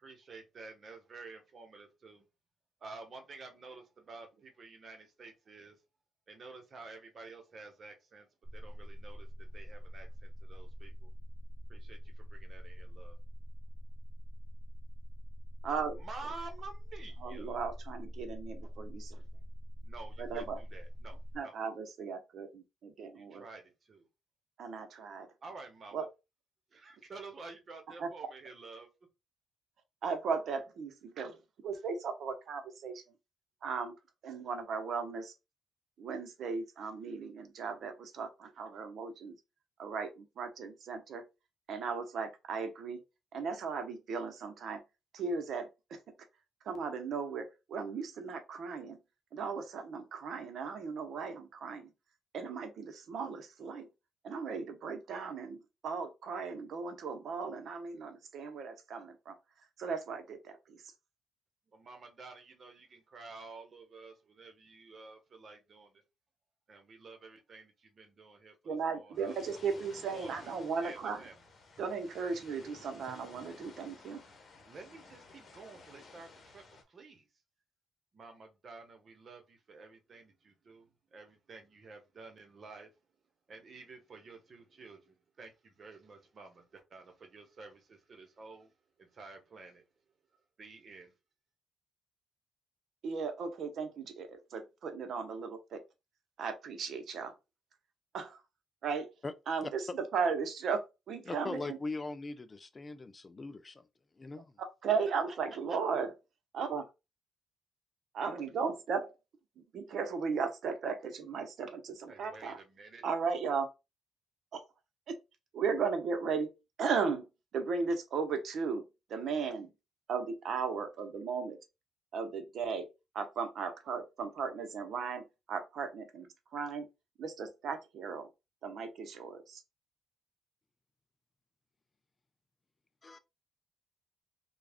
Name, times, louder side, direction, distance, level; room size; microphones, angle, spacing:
voice 1, 0.0-2.3 2.8-5.8 6.3-8.3 8.5-9.3 9.5-11.1 11.7-13.2 15.9-17.6 19.8-21.6 23.1-24.1 25.4-26.1 26.7-28.9 61.7-66.0 66.7-69.6 70.1-70.5 70.8-71.4 74.7-77.3 78.1-82.9 83.5-88.7 89.0-89.8 90.6-91.1 105.3-105.8 112.1-113.0, right 3 dB, 45° right, 1.0 m, -51 dB
sound 1, 8.4-21.4, equal, 10° right, 1.1 m, -43 dB
voice 2, 15.6-15.9 17.2-19.2 20.2-20.6 21.3-23.4 24.6-25.3 25.9-26.0 28.0-28.1 30.0-31.4 31.6-33.0 33.6-33.9 34.2-35.3 36.0-39.3 39.8-41.2 41.7-43.0 43.3-44.8 45.1-46.0 46.6-49.0 49.3-51.9 52.3-53.9 54.2-59.3 59.8-60.8 68.6-71.2 71.8-74.2 93.0-95.8 96.4-97.3 98.1-98.4 98.8-99.1 99.5-100.8 101.1-101.8 104.8-106.1 106.5-106.8 108.1-109.1 109.7-112.6 113.0-113.7 114.5-114.6 115.1-115.2 115.5-116.5 116.8-117.3 117.5-118.8 119.1-119.7 120.1-121.6 122.1-122.9 123.1-125.2 125.5-126.9 127.2-128.3 128.6-129.6, right 5 dB, 65° right, 0.8 m, -36 dB
sound 2, 69.1-76.8, left 3 dB, 50° left, 1.0 m, -55 dB
voice 3, 101.3-103.8 104.2-104.5 133.0-133.2, left 3 dB, 30° left, 0.4 m, -40 dB
3.3 x 2.3 x 3.5 m
cardioid pair, 90°, 0 cm